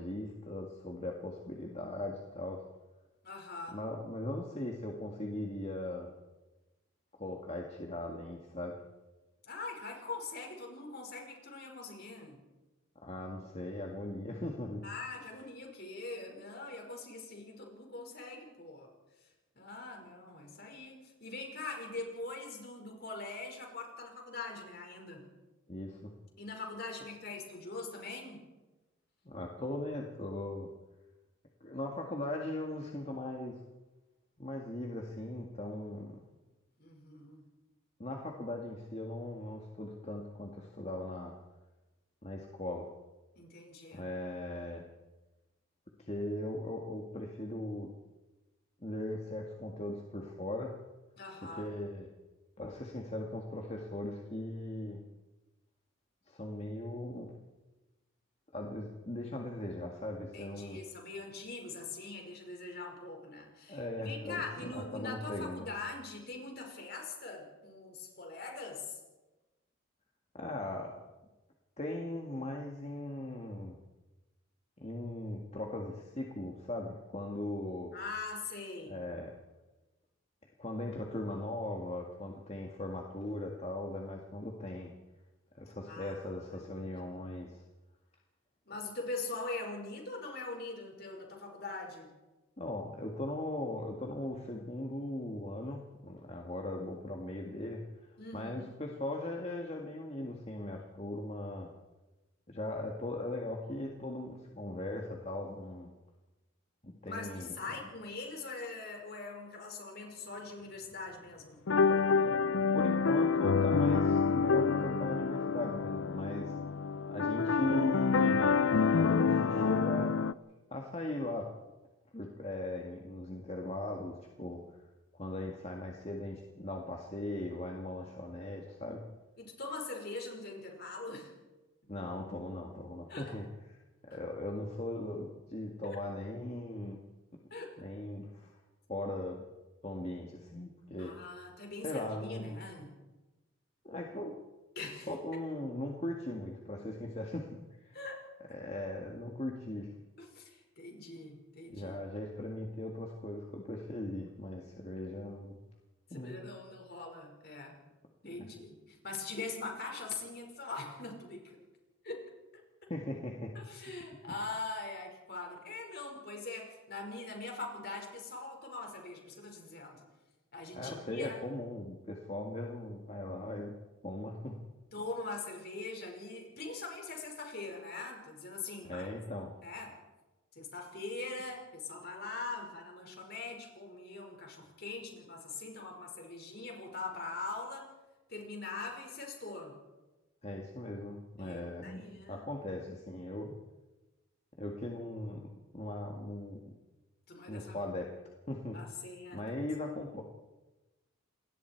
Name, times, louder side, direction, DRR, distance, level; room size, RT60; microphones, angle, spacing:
voice 1, 0.0-2.6 3.7-6.1 7.2-8.8 13.0-14.8 25.7-26.1 29.3-30.7 31.6-33.6 34.4-36.2 38.0-41.3 42.2-42.9 43.9-44.9 46.0-47.9 48.8-50.7 51.6-52.1 52.6-55.0 56.3-57.3 58.5-60.8 63.7-65.7 70.3-70.9 71.8-73.8 74.8-77.9 78.9-79.3 80.6-84.9 85.5-87.6 92.6-101.7 102.5-105.9 106.8-107.5 112.7-116.5 117.1-118.6 118.9-120.2 120.7-121.5 122.1-124.6 125.1-129.0 131.9-133.5 134.0-137.0 137.8-138.5 138.9-139.4 139.8-141.1 141.8-142.5 143.8-144.3 145.1-148.0 148.5-149.9 151.7-155.6 156.1-156.5 158.4-158.5 162.9-163.5 164.2-164.3 170.7-173.7 174.0-174.6 178.9-179.5 190.4-192.0 192.3-193.6 194.6-195.4 195.7-196.6 197.5-198.1 198.5-198.8 199.3-200.2, left 1 dB, 30° left, 1 dB, 2.0 m, -39 dB
voice 2, 3.2-3.8 9.4-12.4 14.8-18.9 19.6-25.2 26.4-28.5 36.8-37.4 43.4-44.1 51.2-51.7 60.3-69.0 77.9-79.0 85.9-87.2 88.7-92.1 98.2-98.7 107.0-111.6 129.4-131.3 133.1-133.3 134.1-134.2 135.8-136.0 137.5-137.7 141.0-142.9 144.8-145.4 147.9-148.3 150.2-152.0 156.1-157.8 158.2-161.6 162.0-162.3 163.5-170.0 170.5-171.4 174.9-179.1 179.6-180.0 180.5-187.9 188.3-189.7 191.4-192.5 197.3-197.9 198.7-199.6, left 3 dB, 50° left, 2 dB, 5.4 m, -42 dB
sound 1, 111.7-120.3, left 5 dB, 70° left, 0.6 m, -28 dB
28.0 x 21.0 x 4.7 m, 1.1 s
head